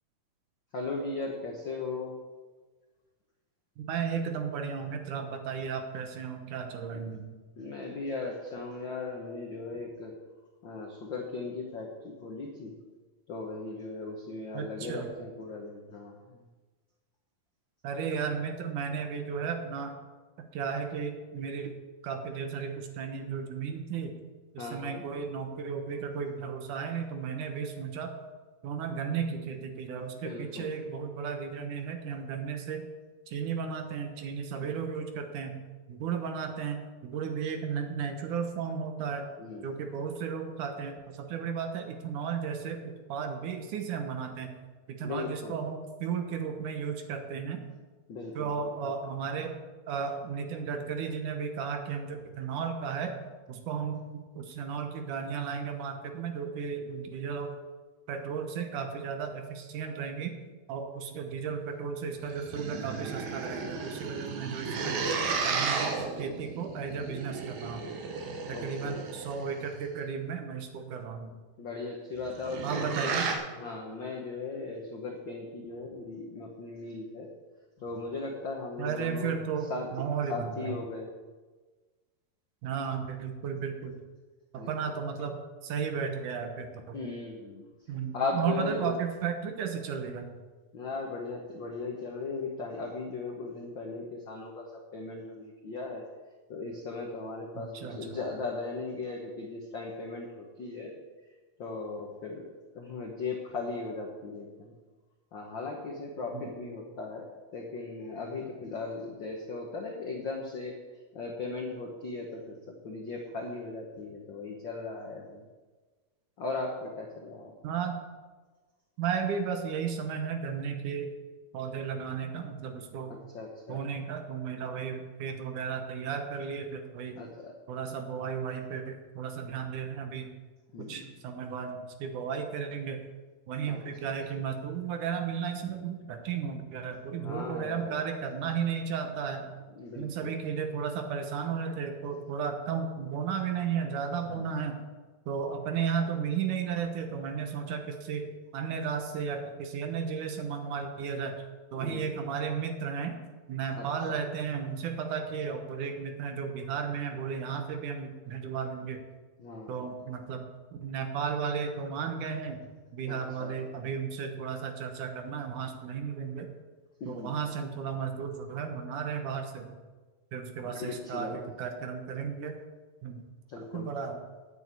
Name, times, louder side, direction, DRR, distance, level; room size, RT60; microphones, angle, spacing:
voice 1, 0.7-2.2 6.9-7.0 7.6-10.1 10.6-12.7 13.3-16.4 24.6-25.0 30.2-30.7 34.6-34.7 39.4-39.7 45.0-45.6 48.1-48.7 68.5-69.1 71.6-73.2 73.6-77.3 77.8-79.3 79.7-79.9 80.3-81.1 84.6-84.9 86.9-87.6 88.1-88.9 90.7-96.0 96.5-100.9 101.6-104.8 105.3-107.3 107.5-110.8 111.1-115.4 116.4-117.5 123.1-123.8 127.1-127.5 130.7-131.0 133.7-133.8 137.1-138.0 139.7-140.3 144.3-144.5 151.8-152.2 153.8-154.2 159.4-159.8 163.1-163.6 167.0-167.5 170.6-171.6 173.5-173.9, left 3 dB, 85° left, 0 dB, 1.0 m, -38 dB
voice 2, 3.8-7.3 14.5-15.1 17.8-20.0 20.5-21.7 22.0-24.1 24.5-28.1 28.6-32.9 33.3-35.6 35.9-39.3 39.6-44.5 44.9-47.6 48.3-49.6 49.9-53.1 53.5-57.5 58.1-60.3 60.7-65.0 65.4-67.9 68.5-71.3 72.6-73.3 78.8-80.8 82.6-84.0 84.5-85.4 85.6-87.0 87.9-90.3 97.5-98.2 106.3-106.5 117.6-118.0 119.0-121.1 121.5-123.2 123.7-127.2 127.7-130.3 130.8-133.0 133.5-139.5 140.0-144.8 145.3-151.4 151.7-153.1 153.5-159.0 159.7-160.5 160.8-162.6 162.9-166.5 167.1-169.8 170.3-172.6 173.0-173.2 173.6-174.2, right 6 dB, 70° right, 5 dB, 2.5 m, -34 dB
sound 1, 62.1-69.8 72.2-73.3, right 4 dB, 90° right, 3.2 m, -34 dB
9.4 x 8.1 x 8.2 m, 1.3 s
omnidirectional pair, 4.0 m